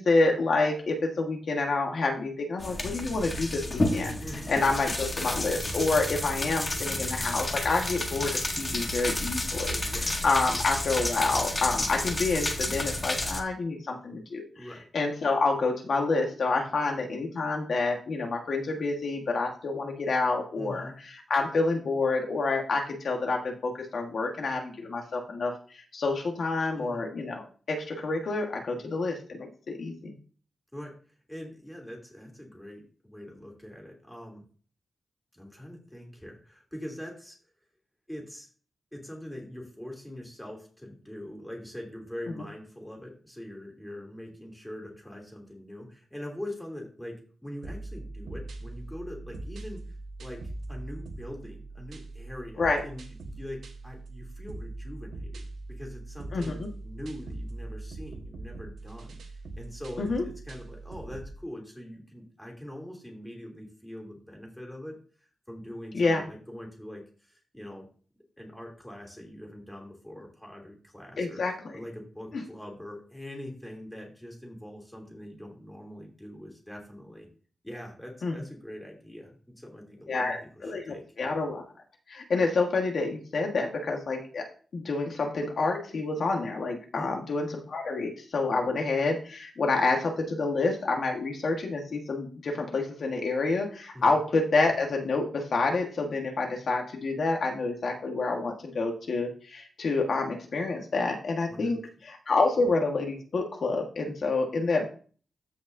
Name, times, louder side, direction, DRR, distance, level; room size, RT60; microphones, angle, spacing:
voice 1, 0.0-4.1 4.5-9.8 10.2-14.4 14.9-30.2 52.6-52.8 56.3-56.5 60.0-60.3 65.9-66.2 71.2-71.8 78.2-78.3 80.1-81.6 82.1-104.9, left 3 dB, 60° left, 2 dB, 1.4 m, -28 dB
sound 1, 2.6-13.4, left 1 dB, 25° left, 1.4 m, -31 dB
voice 2, 9.8-10.1 14.6-14.9 20.5-20.9 26.7-27.0 28.7-28.8 30.7-34.5 35.3-37.4 38.1-38.5 38.9-49.8 50.2-67.9 68.4-71.4 71.7-77.3 77.6-81.0 86.9-87.2 93.9-94.1 101.5-101.8, left 1 dB, 5° left, 0 dB, 2.9 m, -43 dB
sound 2, 47.6-61.3, right 2 dB, 90° right, 1.5 m, -41 dB
14.5 x 5.1 x 2.7 m, 0.40 s
wide cardioid pair, 125°, 0 cm